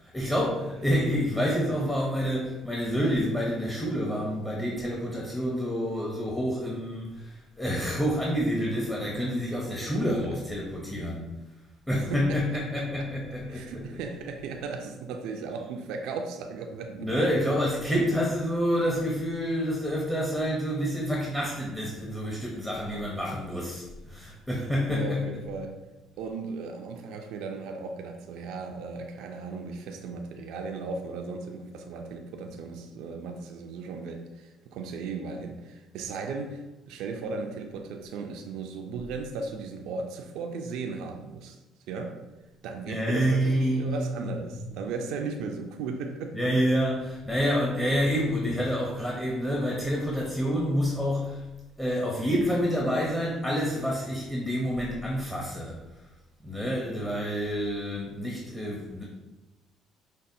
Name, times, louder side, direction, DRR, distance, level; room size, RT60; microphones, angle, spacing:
voice 1, 0.0-11.3 11.9-14.0 15.5-15.6 17.0-25.6 42.8-44.8 46.3-51.4 51.8-55.8 56.4-59.0, equal, 10° left, -3 dB, 0.8 m, -28 dB
voice 2, 12.1-13.1 13.5-17.2 24.9-25.8 26.2-41.6 41.9-42.2 42.6-46.4, right 4 dB, 75° right, 4 dB, 0.3 m, -36 dB
5.2 x 2.1 x 2.7 m, 1.0 s
supercardioid pair, 75°, 0 cm